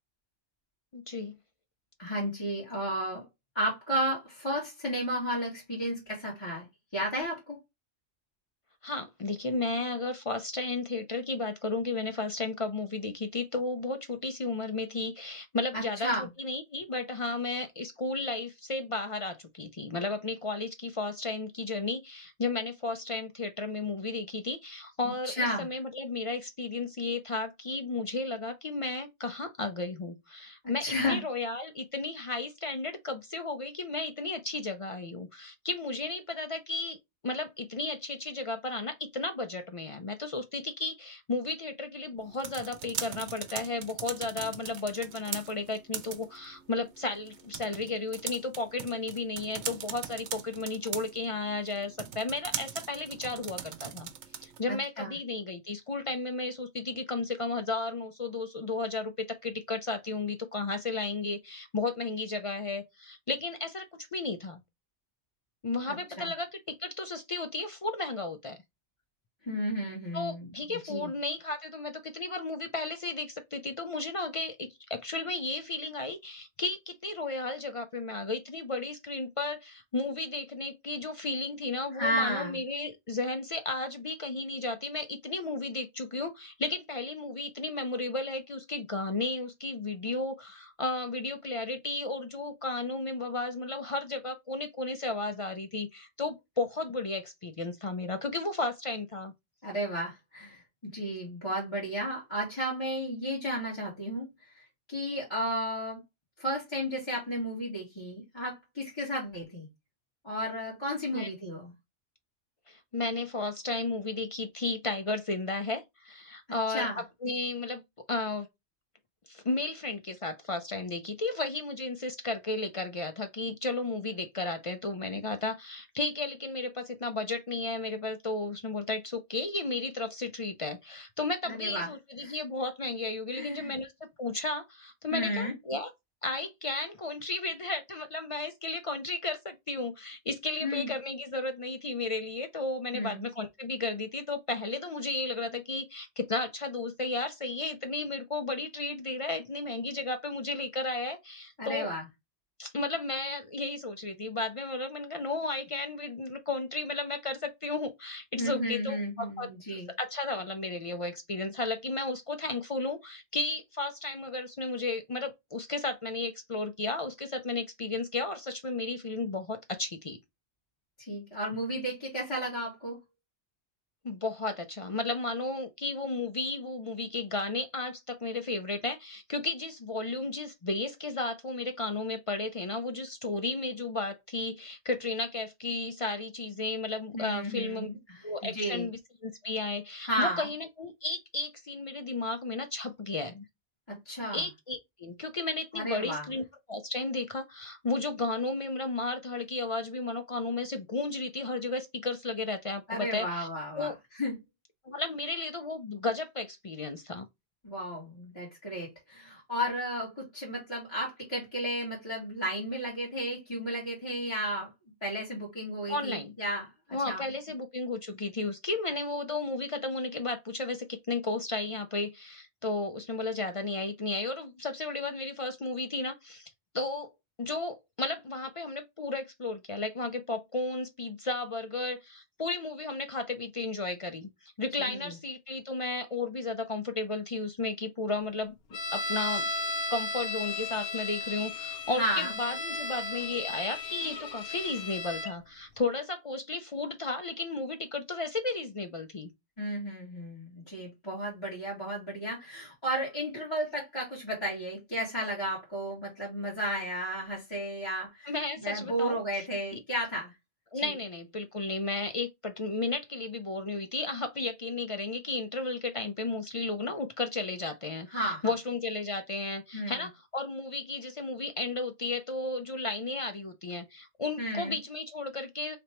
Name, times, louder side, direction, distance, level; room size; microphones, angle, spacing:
voice 1, 0.9-1.3 8.8-37.0 37.2-54.1 54.4-63.9 64.1-64.6 65.6-68.6 70.1-99.3 111.1-111.3 112.7-117.8 118.1-118.5 119.3-133.9 134.2-135.9 136.2-151.9 152.6-159.5 159.9-170.2 174.0-187.9 188.2-193.4 194.3-203.5 203.8-203.9 204.8-207.3 215.9-216.3 216.9-227.1 227.4-238.5 238.9-239.5 239.9-249.3 258.3-259.4 259.7-259.8 260.7-275.8, left 3 dB, 45° left, 0.4 m, -34 dB
voice 2, 2.0-3.3 3.6-6.7 6.9-7.6 15.7-16.3 25.3-25.7 30.8-31.2 54.7-55.2 65.9-66.3 69.5-71.1 81.9-82.6 99.6-104.3 104.6-104.7 104.9-106.0 106.4-109.7 110.2-111.7 116.7-117.0 131.5-131.9 132.2-132.4 133.3-133.8 135.1-135.5 140.6-140.9 142.9-143.2 151.6-152.0 158.4-159.9 171.0-173.0 187.1-188.9 190.0-190.5 194.1-194.4 195.7-196.3 202.9-203.9 204.2-204.4 207.6-214.7 215.0-216.7 217.1-217.2 234.8-235.1 242.0-242.3 249.6-258.3 258.6-260.3 260.8-260.9 268.1-268.5 269.7-270.1 274.4-274.8, equal, 25° left, 1.8 m, -33 dB
Typing pc, 42.2-54.7, right 8 dB, 85° right, 1.0 m, -41 dB
sound 1, 238.7-245.3, left 3 dB, 65° left, 0.9 m, -35 dB
3.3 x 2.9 x 4.3 m
omnidirectional pair, 1.1 m